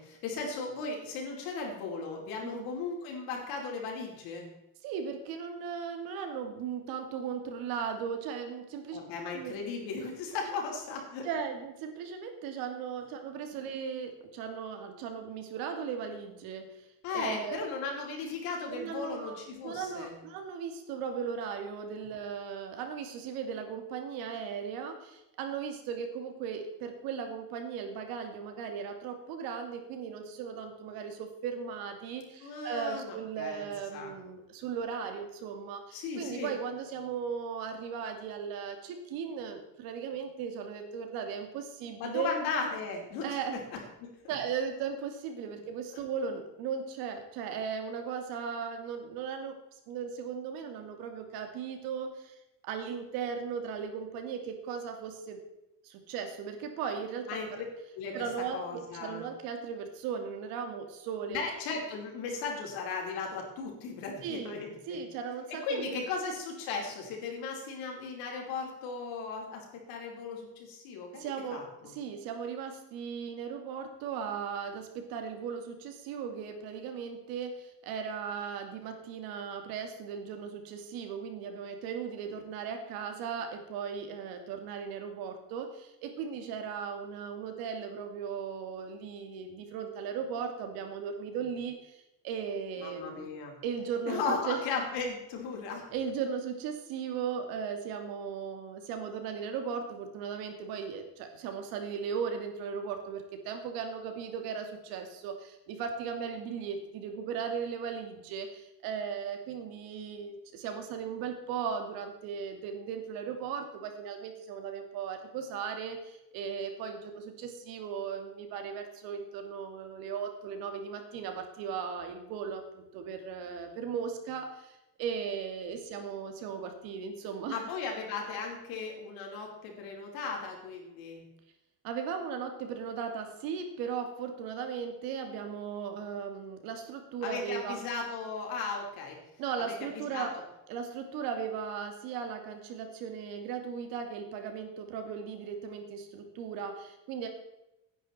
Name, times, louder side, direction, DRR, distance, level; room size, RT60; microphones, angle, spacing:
voice 1, 0.0-4.5 8.9-11.3 17.0-20.1 32.4-34.1 35.9-36.5 42.0-43.4 44.0-44.3 57.3-57.6 57.9-58.2 58.5-59.3 61.3-65.0 65.5-71.9 92.8-93.5 94.0-95.8 127.5-131.2 137.2-139.2 139.6-140.4, left 4 dB, 75° left, 0 dB, 4.7 m, -36 dB
voice 2, 4.8-9.0 9.3-9.5 11.2-16.9 17.1-17.6 18.7-42.4 43.2-43.6 44.3-49.6 49.9-52.4 52.7-55.4 55.8-57.6 58.1-61.5 64.2-64.6 64.9-66.0 71.1-93.3 93.6-94.6 95.9-127.6 131.8-137.8 139.4-140.3 140.7-147.3, right 6 dB, 75° right, 5 dB, 2.8 m, -37 dB
17.0 x 10.0 x 4.5 m, 0.92 s
cardioid pair, 170°, 36 cm